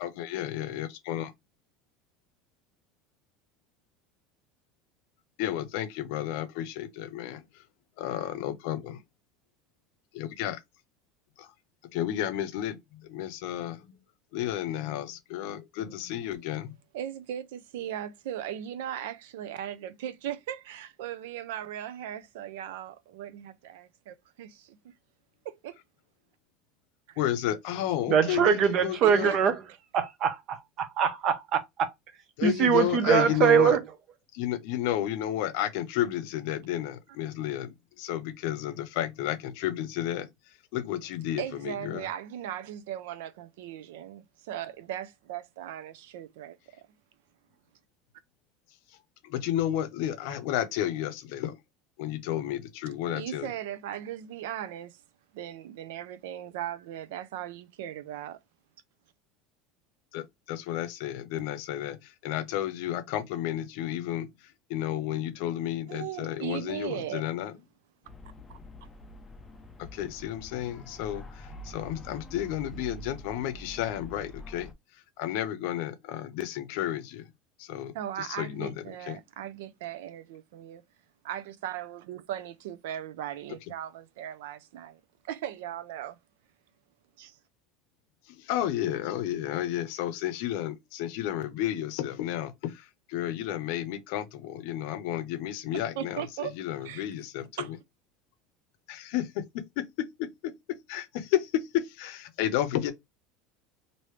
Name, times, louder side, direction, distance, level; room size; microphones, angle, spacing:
voice 1, 0.0-1.3 5.4-7.6 8.0-9.0 10.1-10.6 11.4-11.5 11.9-14.0 14.3-16.7 27.2-29.3 32.4-33.7 34.3-40.3 40.7-42.1 49.2-51.6 52.0-53.5 60.1-67.5 69.9-74.7 75.2-77.3 77.6-79.2 88.3-97.8 98.9-100.5 100.9-102.9, left 12 dB, 65° left, 0.6 m, -32 dB
voice 2, 16.9-24.8 25.4-25.8 27.1-27.2 29.2-29.3 41.4-46.6 53.1-55.0 55.3-58.4 65.9-67.2 68.5-68.6 77.9-80.8 81.2-85.0 85.3-86.2 87.2-87.4 96.0-96.5 96.8-97.0 97.6-97.7, right 11 dB, 90° right, 0.5 m, -38 dB
voice 3, 28.1-29.6 29.9-33.8, right 7 dB, 40° right, 0.6 m, -24 dB
sound 1, 68.0-74.7, left 1 dB, 10° left, 0.5 m, -46 dB
3.2 x 2.6 x 3.1 m
cardioid pair, 165°, 0 cm